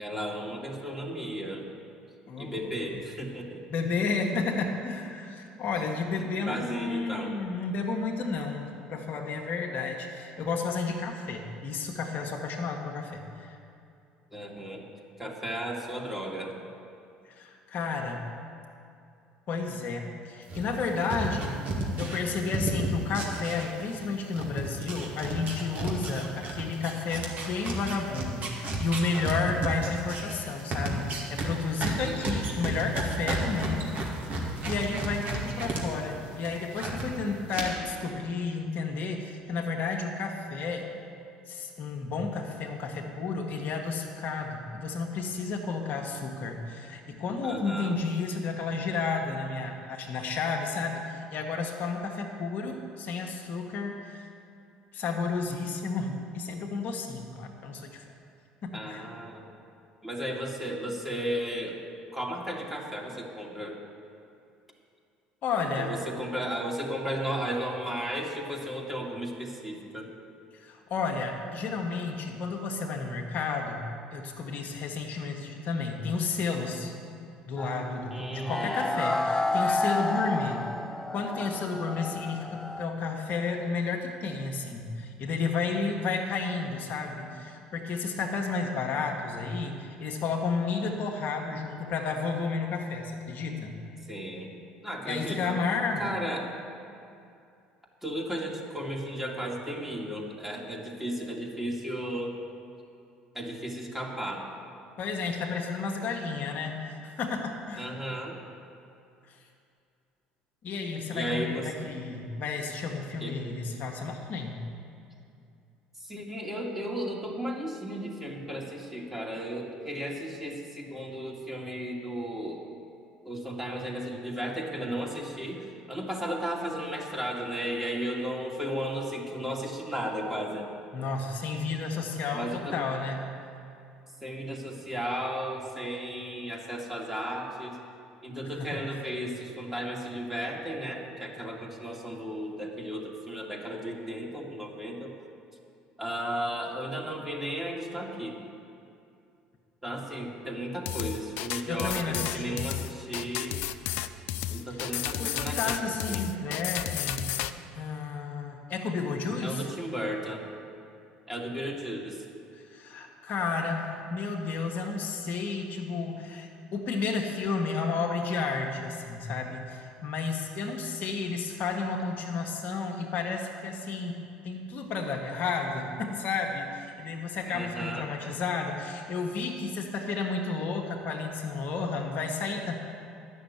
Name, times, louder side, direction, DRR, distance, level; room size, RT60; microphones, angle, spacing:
voice 1, 0.0-1.7 2.4-3.6 4.0-4.2 6.4-7.4 14.3-14.9 15.2-16.6 32.0-32.4 47.4-48.0 58.7-59.4 60.0-61.8 62.1-63.8 65.7-70.1 78.1-78.9 94.1-94.5 94.8-95.6 96.0-96.5 98.0-102.3 103.3-104.5 107.8-108.4 111.1-111.7 113.2-113.4 116.0-122.6 123.2-130.7 132.3-132.8 134.2-137.8 138.2-145.1 146.0-148.4 149.8-153.6 154.5-155.8 156.1-156.3 159.4-160.4 161.3-162.2 177.5-178.1, equal, 10° right, -2 dB, 2.3 m, -34 dB
voice 2, 2.3-2.7 3.7-13.6 17.3-18.2 19.5-21.7 22.0-33.9 34.4-40.9 41.5-54.3 54.9-58.0 58.9-59.1 65.4-65.9 70.5-73.8 74.1-76.9 77.5-80.6 81.1-93.7 95.1-96.1 105.0-107.9 109.3-109.4 110.6-114.6 130.9-133.2 138.6-138.8 151.7-152.7 154.7-157.3 157.7-159.6 162.5-182.7, left 4 dB, 55° left, 1 dB, 1.3 m, -32 dB
sound 1, 20.5-24.1 24.3-35.8 36.1-37.0 37.5-37.6, right 2 dB, 50° right, 2.3 m, -33 dB
sound 2, 77.6-82.8, left 2 dB, 15° left, 0.4 m, -30 dB
sound 3, 150.9-157.5, left 13 dB, 70° left, 0.5 m, -32 dB
11.0 x 6.5 x 8.6 m, 2.6 s
supercardioid pair, 75°, 4 cm